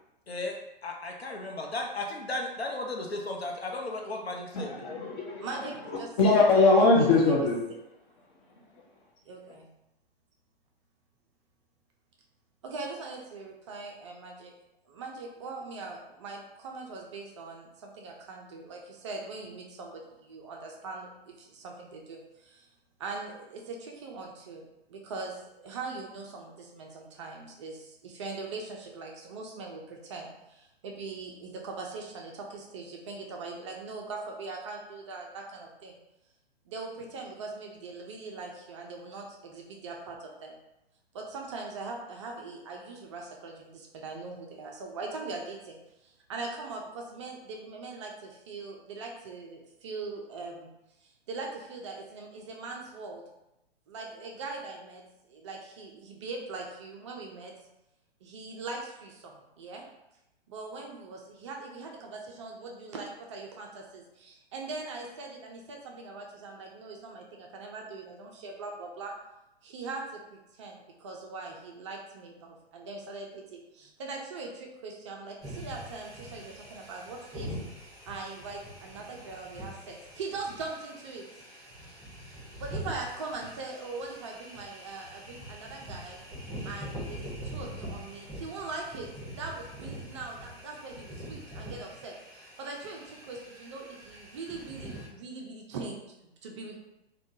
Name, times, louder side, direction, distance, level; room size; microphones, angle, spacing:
voice 1, 0.8-4.9, left 2 dB, 90° left, 0.7 m, -35 dB
voice 2, 4.5-7.6, left 3 dB, 25° left, 0.5 m, -22 dB
voice 3, 5.4-6.1 6.9-7.4 9.3-9.7 12.6-14.5 14.9-22.7 23.0-36.0 36.7-40.6 41.1-50.7 51.0-53.2 53.9-55.0 55.3-57.5 58.2-59.8 60.5-69.1 69.6-77.6 78.1-81.3 82.6-86.2 86.6-96.8, right 3 dB, 30° right, 0.4 m, -41 dB
Summer Morning, 75.4-95.1, equal, 10° right, 0.8 m, -43 dB
3.5 x 2.2 x 2.6 m
figure-of-eight pair, 115°, 30 cm